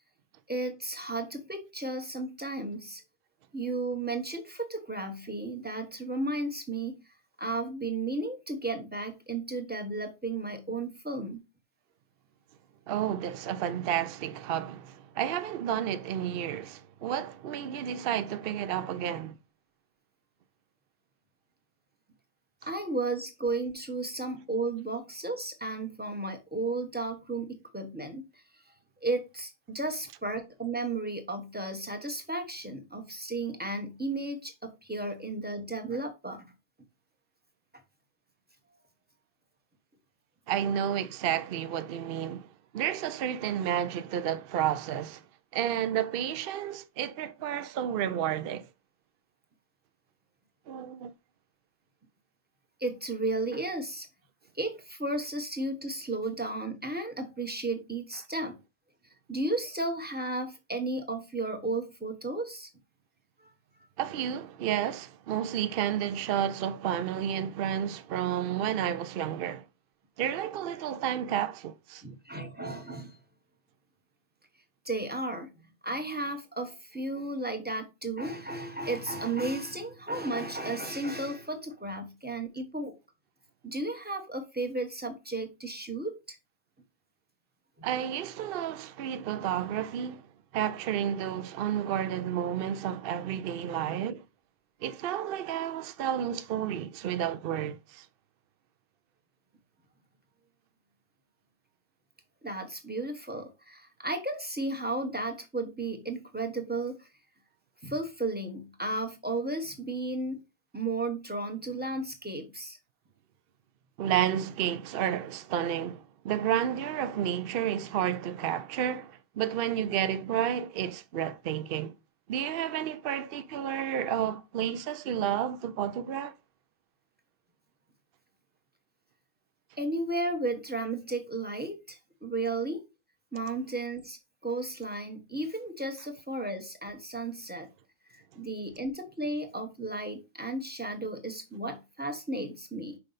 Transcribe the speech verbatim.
It's hard to picture sometimes. You mentioned photography. That reminds me, I've been meaning to get back into developing my own film. Oh, that's a fantastic hobby. I haven't done it in years. What made you decide to pick it up again? I was going through some old boxes and found my old darkroom equipment. It just sparked a memory of the satisfaction of seeing an image appear in the developer. I know exactly what you mean. There's a certain magic to that process, and the patience it requires so rewarding. It really is. It forces you to slow down and appreciate each step. Do you still have any of your old photos? A few, yes, mostly candid shots of family and friends from when I was younger. They're like a little time capsules. They are. I have a few like that too. It's amazing how much a single photograph can evoke. Do you have a favorite subject to shoot? I used to love street photography, capturing those unguarded moments of everyday life. It felt like I was telling stories without words. That's beautiful. I can see how that would be incredible, fulfilling. I've always been more drawn to landscapes. Landscapes are stunning. The grandeur of nature is hard to capture, but when you get it right, it's breathtaking. Do you have any particular uh, places you love to photograph? Anywhere with dramatic light, really? Mountains, coastline, even just a forest at sunset. The interplay of light and shadow is what fascinates me.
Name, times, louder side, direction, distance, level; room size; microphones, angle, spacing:
voice 1, 0.5-3.0 3.5-7.0 7.4-11.4 22.6-28.2 29.0-36.4 52.8-54.1 54.5-58.6 59.3-62.7 72.0-73.2 74.8-75.5 75.8-82.9 83.6-86.4 102.4-107.1 107.8-110.4 110.7-112.8 129.8-132.8 133.3-137.7 138.1-143.0, right 2 dB, 10° right, 0.9 m, -34 dB
voice 2, 12.9-19.3 40.5-45.2 45.5-48.7 50.7-51.1 64.0-69.7 70.2-72.0 87.8-90.3 90.5-94.2 94.8-98.1 114.0-121.9 122.3-126.4, right 10 dB, 70° right, 0.5 m, -31 dB
5.7 x 5.0 x 4.0 m
omnidirectional pair, 1.6 m